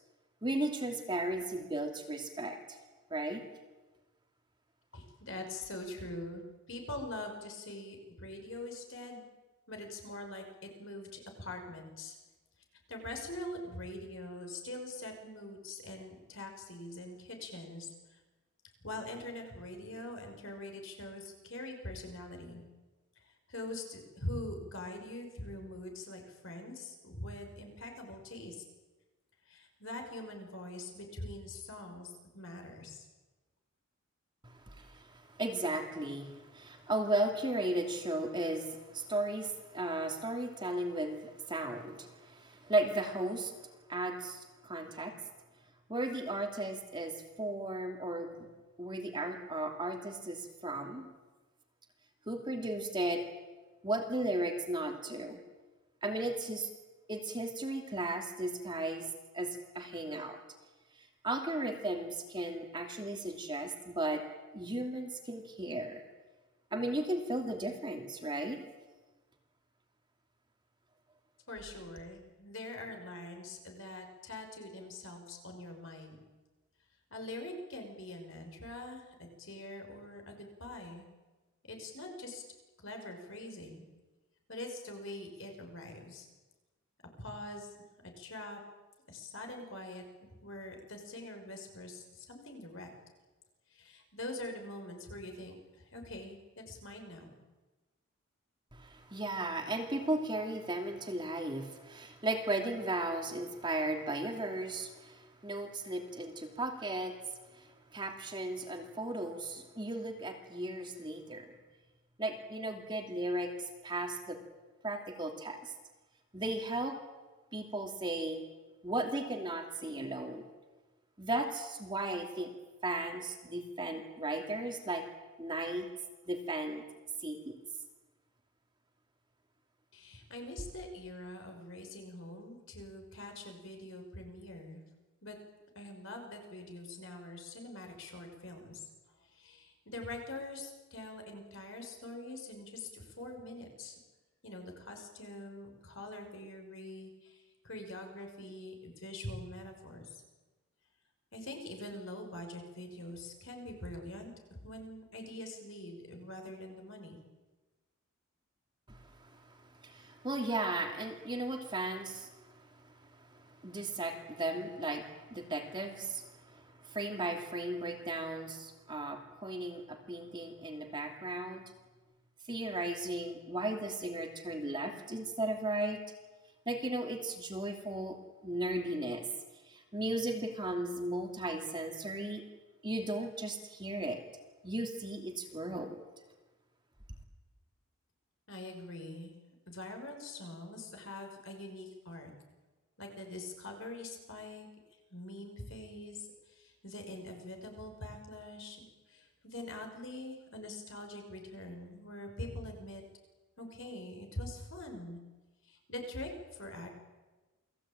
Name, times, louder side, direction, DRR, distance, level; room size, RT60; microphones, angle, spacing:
voice 1, 0.4-2.8 3.1-3.4 34.4-43.6 43.9-45.1 45.9-48.5 48.8-51.1 52.3-53.2 53.8-55.4 56.0-56.7 57.1-59.1 59.3-60.4 61.2-64.2 64.5-66.0 66.7-68.6 98.7-107.2 107.5-111.5 112.2-114.4 114.8-115.7 116.3-117.0 117.5-118.4 118.8-120.4 121.2-122.6 122.8-125.0 125.4-125.9 126.3-126.8 127.2-127.5 158.9-171.7 172.5-176.0 176.7-179.3 179.7-182.4 182.8-184.2 184.6-186.0, right 1 dB, 20° right, 3 dB, 2.8 m, -36 dB
voice 2, 4.9-9.3 9.7-12.2 12.9-18.2 18.8-22.6 23.2-28.6 29.4-33.1 71.5-76.2 77.1-81.0 81.7-82.4 82.8-83.9 84.5-86.3 87.2-87.7 88.0-88.6 89.1-92.9 93.7-97.3 129.9-134.8 135.2-135.4 135.7-138.8 139.2-143.9 144.4-150.2 151.3-157.2 188.5-189.3 189.7-192.3 193.0-194.7 195.1-203.0 203.6-205.2 205.6-206.9, left 2 dB, 65° left, 4 dB, 5.9 m, -44 dB
29.0 x 20.5 x 8.9 m, 1.2 s
head